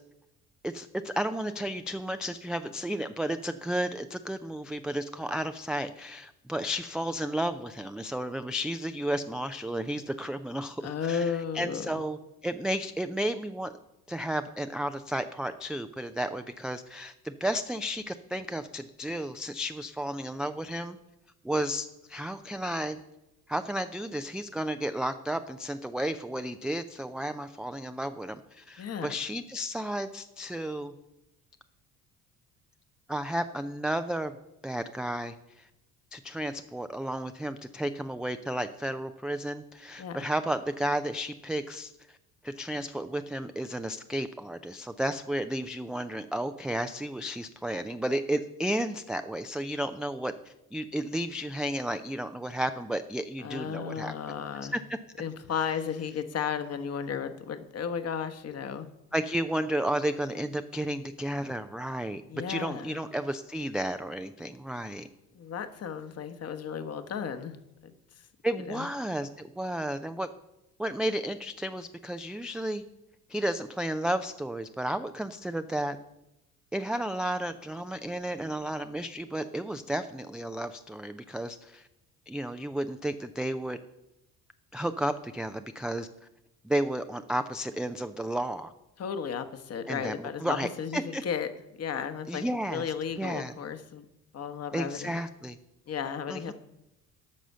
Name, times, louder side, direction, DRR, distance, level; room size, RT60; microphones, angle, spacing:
voice 1, 0.6-12.2 12.4-13.7 14.1-21.0 21.4-23.0 23.5-30.9 33.1-34.4 34.6-35.7 36.1-42.2 42.4-54.1 54.7-54.8 59.1-62.2 62.5-65.1 68.4-70.3 70.8-72.8 73.3-76.0 76.7-81.9 82.3-83.8 84.7-86.1 86.6-88.7 89.9-91.2 92.3-93.5 94.7-95.6 96.3-96.5, right 1 dB, ahead, 9 dB, 0.3 m, -32 dB
voice 2, 10.8-12.0 28.8-29.2 40.0-40.3 53.4-54.7 55.2-58.9 62.3-63.0 65.3-67.6 67.8-67.9 68.7-68.9 89.0-91.5 91.8-94.0 94.3-95.2 95.9-96.5, left 7 dB, 35° left, 9 dB, 1.1 m, -34 dB
12.0 x 6.1 x 6.8 m, 0.90 s
figure-of-eight pair, 55°, 43 cm